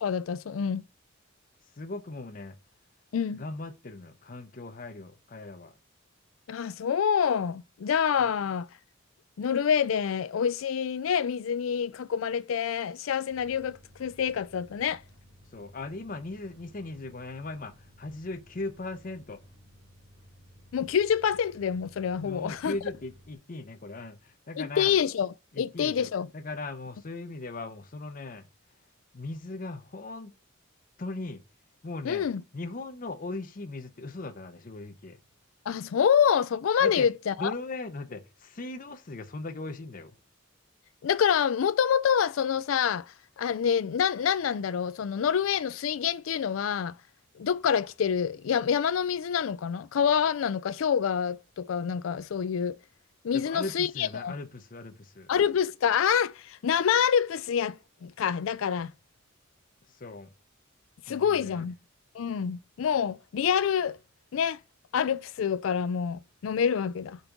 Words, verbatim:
そうだった、そ、うん。すごくもうね、うん。頑張ってるのよ。環境配慮、彼らは。あ、そう。じゃあ、ノルウェーで美味しいね、水に囲まれて幸せな留学生活だったね。そう。あ、で、今、にじゅうにせんにじゅうごねんは今、はちじゅうきゅうパーセント。もうきゅうじゅっパーセントだよ、もうそれはほぼ。もうもうきゅうじゅうって言っていいね、これ。うん。だか言っていいら、でしょ。言って言っていいでしょ。いいでしょ。だからもうそういう意味では、もうそのね、水が本当に、もうね、うん。日本の美味しい水って嘘だからね、正直。あ、そう、そこまで言っだって、ちゃう。ノルウェーなんて水道水がそんだけ美味しいんだよ。だから、もともとはそのさ、あね、な、なんなんだろう、そのノルウェーの水源っていうのは、どっから来てる、や、山の水なのかな、川なのか、氷河とか、なんかそういうでもアルプ水の水スじゃない、ア源の、ルプス、アルプス。アルプスか、ああ、生アルプスや、か、だから、そう。すもうね、ごいじゃん。うん。もう、リアル、ね、アルプスからもう飲めるわけだ。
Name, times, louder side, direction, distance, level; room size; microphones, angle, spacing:
voice 1, 0.0-0.8 3.1-3.4 6.5-8.7 9.4-15.0 20.7-22.8 24.6-26.3 32.0-32.4 35.7-37.5 41.0-46.9 47.4-52.8 53.2-54.3 55.3-58.9 61.1-61.7 62.1-64.0 64.3-64.6 64.9-67.2, left 7 dB, 80° left, 0.4 m, -27 dB
voice 2, 1.8-2.6 3.3-5.7 15.5-19.4 22.2-25.0 25.5-26.1 26.3-28.5 29.1-30.3 31.0-31.4 31.8-32.2 32.5-35.2 36.8-37.1 37.4-40.2 53.3-55.3 59.9-60.3 61.1-61.6, left 2 dB, 45° left, 0.7 m, -38 dB
sound 1, 13.3-23.4, equal, 60° right, 2.3 m, -56 dB
5.3 x 3.7 x 5.8 m
head